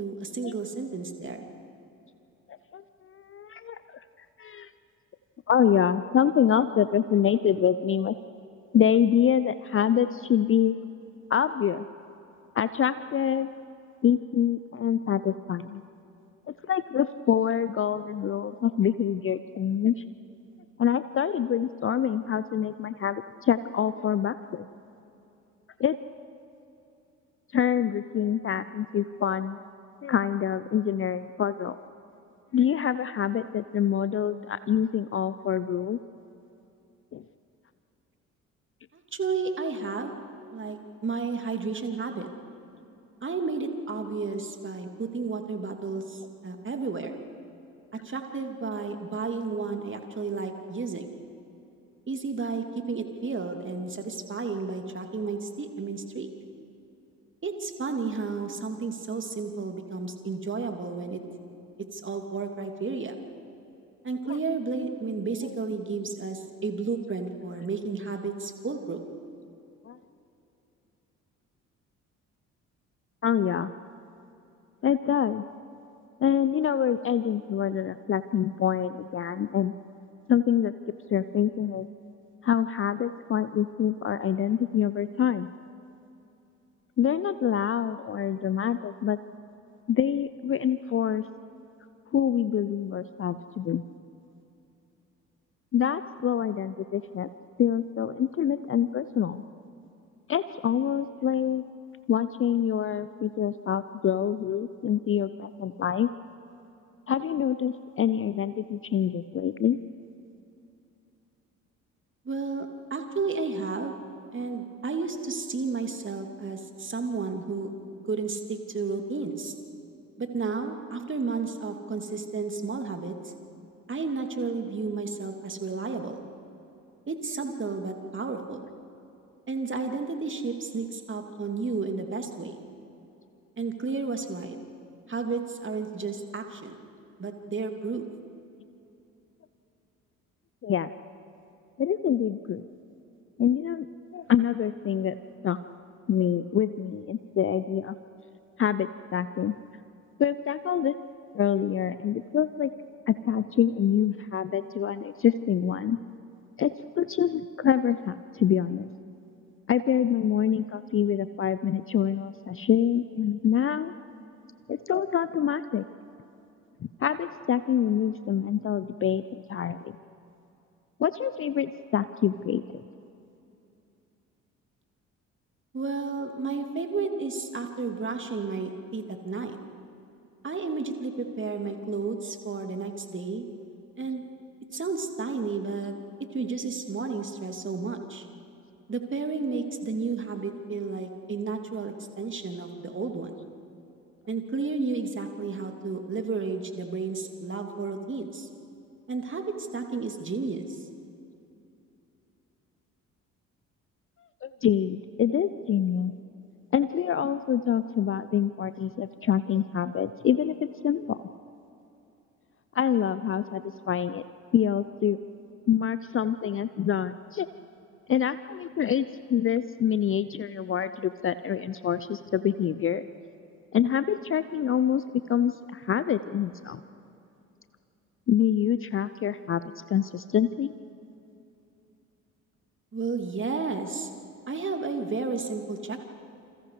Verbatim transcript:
a single sentence there. Oh, yeah. Something else that resonated with me was the idea that habits should be obvious, attractive, easy, and satisfying. It's like the four golden rules of behavior change. And I started brainstorming how to make my habits check all four boxes. It turned routine tasks into fun kind of engineering puzzle. Do you have a habit that's remodeled uh, using all four rules? Actually, I have, like my hydration habit. I made it obvious by putting water bottles uh, everywhere, attractive by buying one I actually like using, easy by keeping it filled, and satisfying by tracking my, sti- I mean, streak. It's funny how something so simple becomes enjoyable when it it's all four criteria. And Clear Bla- I mean, basically gives us a blueprint for making habits foolproof. Oh, yeah, it does. And you know, we're edging toward a reflecting point again, and something that keeps surfacing is how habits quietly shape our identity over time. They're not loud or dramatic, but they reinforce who we believe ourselves to be. That slow identity shift feels so intimate and personal. It's almost like watching your future self grow roots into your present life. Have you noticed any identity changes lately? Well, actually, I have, and I used to see myself as someone who couldn't stick to routines. But now, after months of consistent small habits, I naturally view myself as reliable. It's subtle but powerful, and the identity shift sneaks up on you in the best way. And Clear was right. Habits aren't just action, but they're proof. Yes, it is indeed good. And you know, another thing that stuck me with me is the idea of habit stacking. We've tackled this earlier, and it feels like attaching a new habit to an existing one. It's such a clever hack, to be honest. I paired my morning coffee with a five minute journal session, and now it goes automatic. Habit stacking removes the mental debate entirely. What's your favorite stack you've created? Well, my favorite is after brushing my teeth at night. I immediately prepare my clothes for the next day, and it sounds tiny, but it reduces morning stress so much. The pairing makes the new habit feel like a natural extension of the old one, and Clear knew exactly how to leverage the brain's love for routines. And habit stacking is genius. Indeed, it is genius. And Clear also talks about the importance of tracking habits, even if it's simple. I love how satisfying it feels to mark something as done. It actually creates this miniature reward loop that reinforces the behavior, and habit tracking almost becomes a habit in itself. Do you track your habits consistently? Well, yes, I have a very simple check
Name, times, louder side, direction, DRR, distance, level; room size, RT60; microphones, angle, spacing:
voice 1, 0.0-1.4 38.9-40.2 40.5-42.3 43.2-47.1 47.9-51.1 52.1-56.3 57.4-61.2 61.9-63.1 64.0-69.0 112.2-114.0 114.3-117.7 118.1-119.5 120.2-123.3 123.9-126.3 127.1-128.6 129.5-132.6 133.6-134.6 135.1-136.8 137.2-138.0 175.7-179.6 180.4-183.5 184.0-184.2 184.7-185.9 186.3-188.3 188.9-193.4 194.3-198.5 199.1-200.8 232.9-234.1 234.5-236.1, right 4 dB, 30° right, 5 dB, 2.8 m, -32 dB
voice 2, 3.1-3.8 4.4-4.7 5.5-8.2 8.7-10.8 11.3-11.8 12.5-13.5 14.0-15.8 16.5-20.0 20.8-24.7 25.8-26.0 27.5-29.6 30.0-31.8 32.5-36.0 37.1-37.2 65.4-65.5 69.9-70.0 73.2-73.7 74.8-75.4 76.2-79.7 80.3-81.9 82.4-85.5 87.0-89.2 89.9-91.2 92.1-93.8 95.7-97.3 97.6-99.4 100.3-101.6 102.1-106.1 107.1-109.8 140.6-140.9 141.8-142.7 143.4-143.9 144.1-145.1 145.4-145.6 146.1-148.0 148.6-149.5 150.2-150.9 151.3-152.7 153.1-156.0 156.6-158.9 159.7-163.9 164.7-165.8 167.0-169.9 171.0-172.6 204.4-206.1 206.7-211.2 212.7-213.6 213.9-214.2 214.5-215.2 215.7-217.5 218.1-223.0 223.7-225.0 225.3-226.8 228.3-229.6 229.9-230.7, left 9 dB, 30° left, 15 dB, 0.7 m, -26 dB
28.5 x 27.5 x 4.9 m, 2.7 s
figure-of-eight pair, 50°, 40 cm